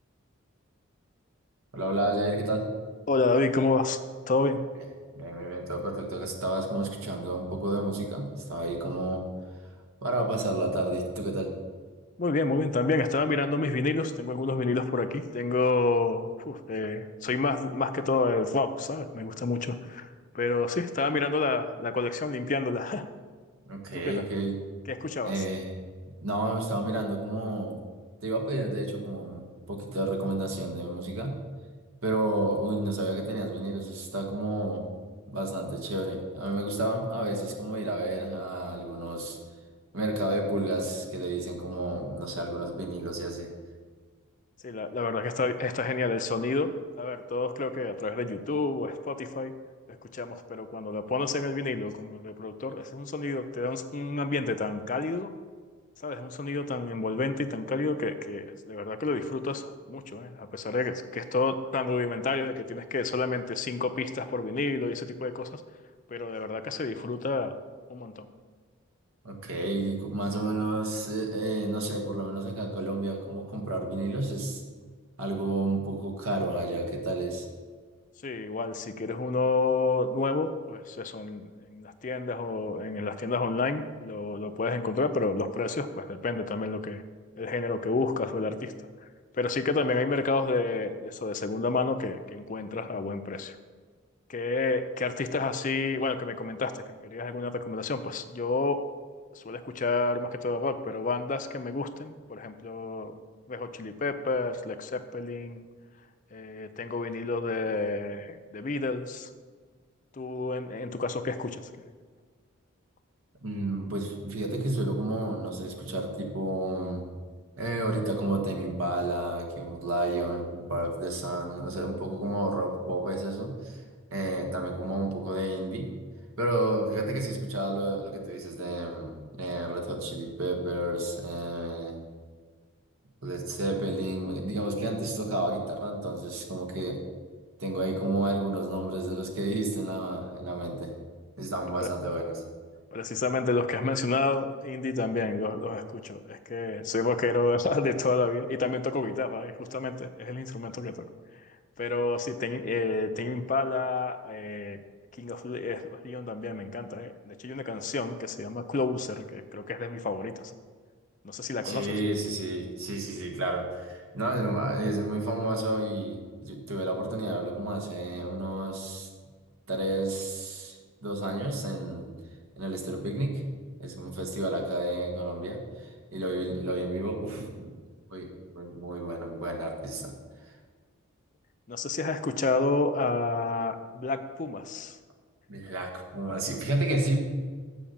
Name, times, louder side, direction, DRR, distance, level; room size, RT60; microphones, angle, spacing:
voice 1, 1.7-2.7 5.1-9.2 10.0-11.5 23.7-24.6 25.2-25.7 26.2-27.8 28.2-31.4 32.0-34.8 35.3-39.4 39.9-43.5 69.2-74.6 75.2-77.5 113.4-117.0 117.6-123.8 124.1-125.9 126.4-132.0 133.2-137.0 137.6-140.9 141.4-142.4 161.6-169.1 169.7-172.1 172.6-173.4 173.8-177.7 178.1-178.3 178.5-180.1 180.4-180.5 185.5-187.2, right 1 dB, 80° right, 2 dB, 1.6 m, -31 dB
voice 2, 3.1-4.0 4.3-4.6 12.2-20.1 20.3-23.1 23.9-24.2 24.9-25.4 44.6-46.7 47.0-49.5 50.1-55.3 56.0-65.6 66.1-67.6 67.9-68.3 78.2-87.0 87.4-88.7 89.4-93.6 94.3-98.8 99.4-103.1 103.5-105.6 106.3-109.3 110.2-111.9 141.8-141.9 142.9-150.9 151.8-154.8 155.2-160.5 161.2-161.9 181.7-185.0, left 3 dB, 35° left, 10 dB, 0.5 m, -29 dB
7.3 x 7.1 x 7.0 m, 1.5 s
head